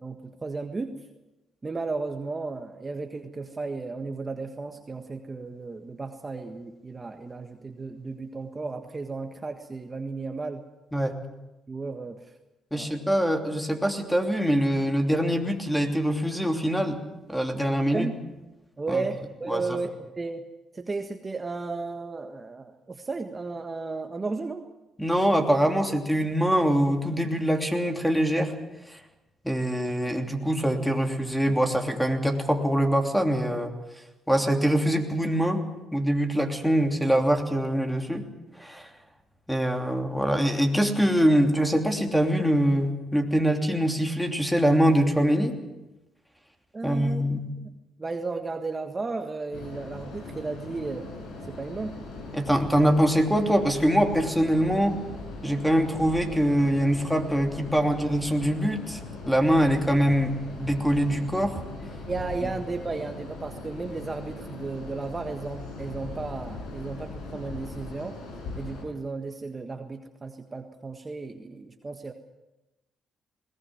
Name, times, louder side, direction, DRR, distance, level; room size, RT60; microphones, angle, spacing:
voice 1, 0.0-1.0 1.6-10.6 11.7-12.3 12.7-13.1 17.9-18.1 18.8-20.5 20.7-24.7 46.7-47.2 47.6-47.7 48.0-51.0 51.5-52.0 62.1-68.2 68.5-72.1, right 3 dB, 25° right, 5 dB, 1.6 m, -34 dB
voice 2, 12.7-18.1 18.9-19.0 19.5-19.8 25.0-28.5 28.9-29.0 29.4-33.7 34.3-35.6 35.9-38.2 38.6-38.9 39.5-45.6 46.8-47.5 52.3-55.0 55.4-59.0 59.3-61.6 62.4-62.5, equal, 5° left, 4 dB, 3.1 m, -24 dB
sound 1, 49.5-68.8, left 3 dB, 75° left, 6.9 m, -40 dB
20.5 x 19.0 x 7.9 m, 1.0 s
cardioid pair, 90°, 0 cm